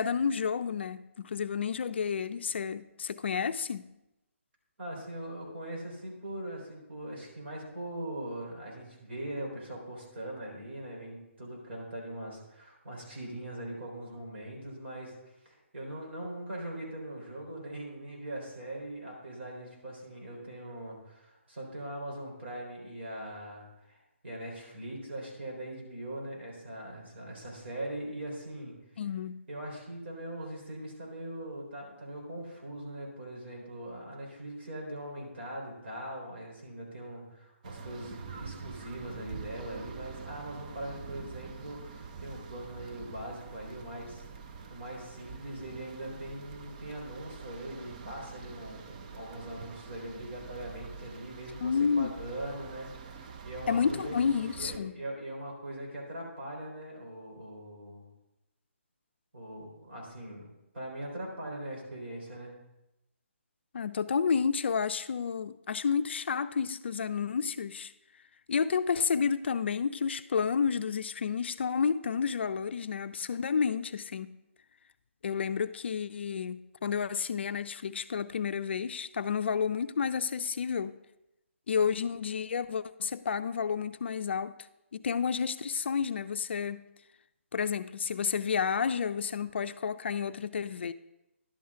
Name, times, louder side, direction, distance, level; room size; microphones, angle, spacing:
voice 1, 0.0-3.9 29.0-29.4 51.6-52.1 53.7-54.9 63.7-67.9 68.5-74.3 75.2-80.9 81.7-84.5 84.9-86.8 87.5-90.9, left 6 dB, 55° left, 0.4 m, -30 dB
voice 2, 4.8-15.2 15.4-28.7 29.5-44.2 44.7-54.2 54.6-58.0 59.3-60.5 60.7-62.6, right 1 dB, 60° right, 3.9 m, -41 dB
sound 1, 37.6-54.8, right 5 dB, 35° right, 0.6 m, -46 dB
11.5 x 7.0 x 3.7 m
hypercardioid pair, 155°, 7 cm